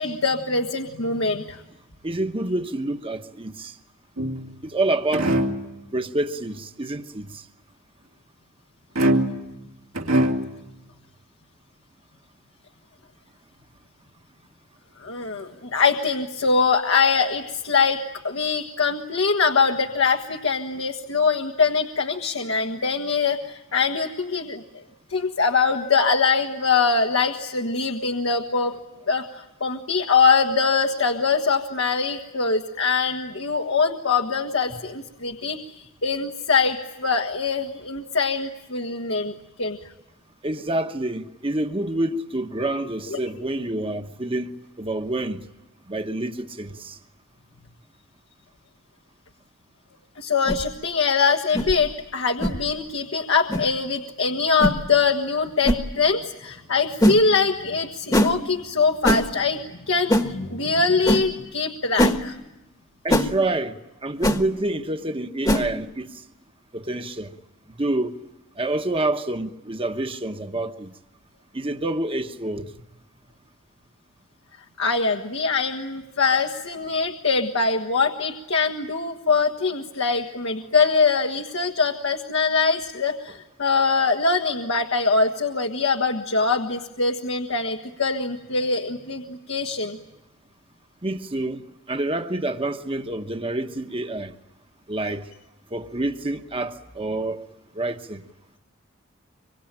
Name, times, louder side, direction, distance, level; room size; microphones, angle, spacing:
voice 1, 0.0-1.6 15.0-18.0 18.2-24.8 25.1-28.7 29.1-35.6 36.0-39.3 39.6-39.8 43.1-43.2 50.2-59.6 59.9-62.4 74.8-90.0, left 4 dB, 80° left, 1.5 m, -23 dB
voice 2, 2.0-3.7 4.6-5.3 5.9-7.4 40.4-44.5 44.8-45.4 45.9-47.0 63.0-63.7 64.0-66.1 66.7-67.3 67.8-68.2 68.6-70.9 71.5-72.7 91.0-94.3 94.9-95.3 95.7-97.4 97.7-98.2, right 2 dB, 25° right, 1.1 m, -27 dB
sound 1, 4.2-4.7 5.1-5.7 9.0-9.6 9.9-10.6, right 1 dB, 80° right, 2.5 m, -22 dB
sound 2, 50.5-50.6 51.5-51.7 52.4-52.6 53.5-53.6 54.6-54.8 55.6-55.8 57.0-57.2 58.1-58.3 59.0-59.2 60.1-60.3 61.1-61.2 62.0-62.2 63.1-63.3 64.2-64.4 65.4-65.7, equal, 20° left, 1.2 m, -20 dB
25.5 x 24.5 x 9.0 m
head